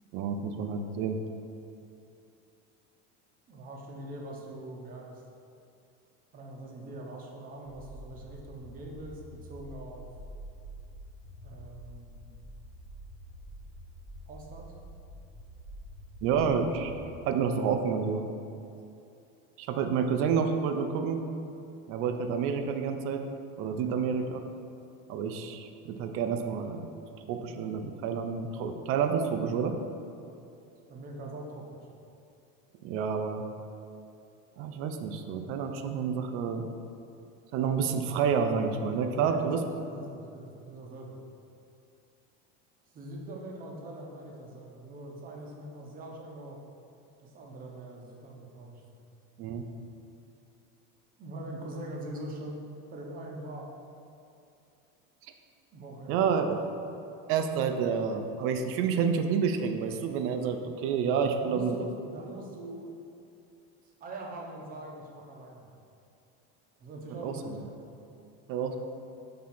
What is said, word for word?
Ja, muss man halt sehen. Aber hast du eine Idee, was du, ja, das, oder was heißt Idee, aber hast du schon eine Ahnung, was du so welche Richtung du gehen willst, bezogen auf ähm, Ausland? Ja, ich halte mir das so offen. Also, ich habe halt meinen Cousin noch, wollte wir gucken. Er wollte halt Amerika die ganze Zeit, oder Südamerika. Aber ich würde halt gerne erstmal so tropische Länder wie Thailand. Tro- Thailand ist tropisch, oder? Amerika ist auch tropisch. Ja, ah, ich weiß nicht, so Thailand ist schon eine Sache, ist halt noch ein bisschen freier, sage ich mal. Ne? Klar, Ja, Tourismus. das ist richtig, das ist dasselbe. Südamerika und Thailand sind eigentlich dasselbe. Nur das eine ist mit asiatischem Anbau, das andere mehr südamerikanisch. Mhm. Weil mein Cousin hat sowieso schon bei dem einen war, wo wir, Ja, er ist halt der, aber ich, ich will mich halt nicht auf ihn beschränken, weißt du, wenn er sagt, okay, ja, ich dann will musst du, aber, dann musst du Eier haben und sagen, ich mache alleine. Das ist natürlich halt auch auch so. gut. Halt auch so.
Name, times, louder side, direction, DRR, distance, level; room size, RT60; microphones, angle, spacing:
voice 1, 0.1-1.2 16.2-16.9 17.3-18.2 19.6-21.2 21.9-23.2 23.6-24.4 25.1-26.8 27.3-29.7 32.8-33.4 34.6-36.6 37.5-39.6 49.4-49.6 56.1-56.6 57.3-61.8 67.2-67.6 68.5-68.8, right 6 dB, 45° right, 6 dB, 0.5 m, -29 dB
voice 2, 3.5-5.2 6.3-10.1 11.4-12.4 14.3-14.7 23.8-24.1 30.9-31.8 39.1-41.2 42.9-46.6 47.2-49.0 51.2-53.7 55.7-56.5 61.2-63.0 63.8-65.7 66.8-67.8 68.7-68.8, right 1 dB, 30° right, -1 dB, 0.8 m, -43 dB
sound 1, 7.6-17.2, right 1 dB, 35° left, 0.7 m, -47 dB
5.7 x 3.8 x 5.9 m, 2.6 s
cardioid pair, 170°, 31 cm